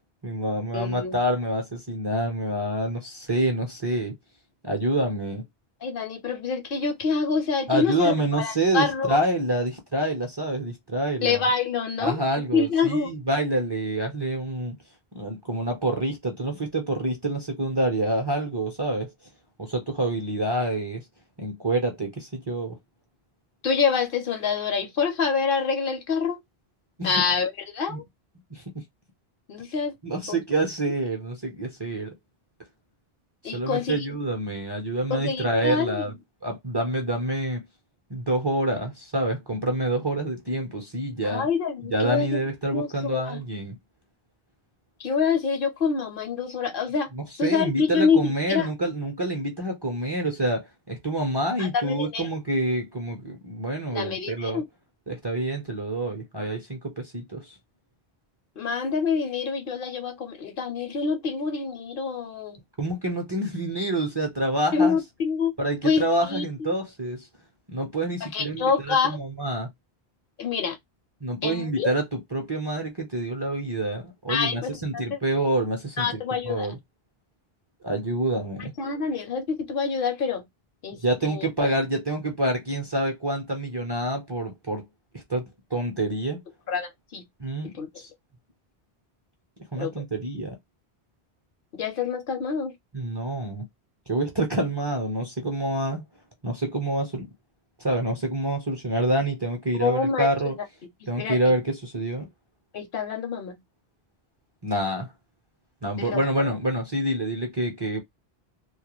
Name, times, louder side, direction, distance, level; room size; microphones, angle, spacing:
voice 1, 0.2-4.1 4.6-5.4 7.7-11.4 12.0-14.8 15.1-19.1 19.6-21.0 21.4-22.8 27.0-27.1 27.9-28.0 28.5-28.6 30.0-32.1 33.5-36.1 36.4-37.6 38.1-41.5 41.9-43.8 47.1-54.6 55.1-57.5 62.8-65.0 65.6-67.3 67.7-69.7 71.2-76.8 77.8-78.7 80.9-84.8 85.1-86.4 87.4-88.1 89.7-90.6 92.9-93.6 94.1-96.0 96.4-97.3 97.8-100.6 101.1-102.3 104.6-105.1 105.8-108.0, right 1 dB, 30° right, 0.5 m, -27 dB
voice 2, 0.7-1.2 5.8-9.2 11.2-12.2 12.5-13.2 23.6-26.4 27.0-28.0 29.5-30.0 30.3-30.4 33.4-34.1 35.1-35.9 41.2-42.4 42.7-43.4 45.0-47.1 47.4-48.7 51.6-52.3 53.9-54.7 58.6-62.6 64.7-65.5 65.8-66.7 68.2-69.2 70.4-70.8 71.4-71.9 74.3-75.2 76.0-76.7 78.6-80.5 80.8-81.5 86.7-87.2 87.7-87.9 89.8-89.9 91.7-92.7 99.8-100.3 101.2-101.4 102.7-103.6 106.0-106.2, left 5 dB, 65° left, 0.7 m, -26 dB
2.3 x 2.1 x 2.9 m
omnidirectional pair, 1.1 m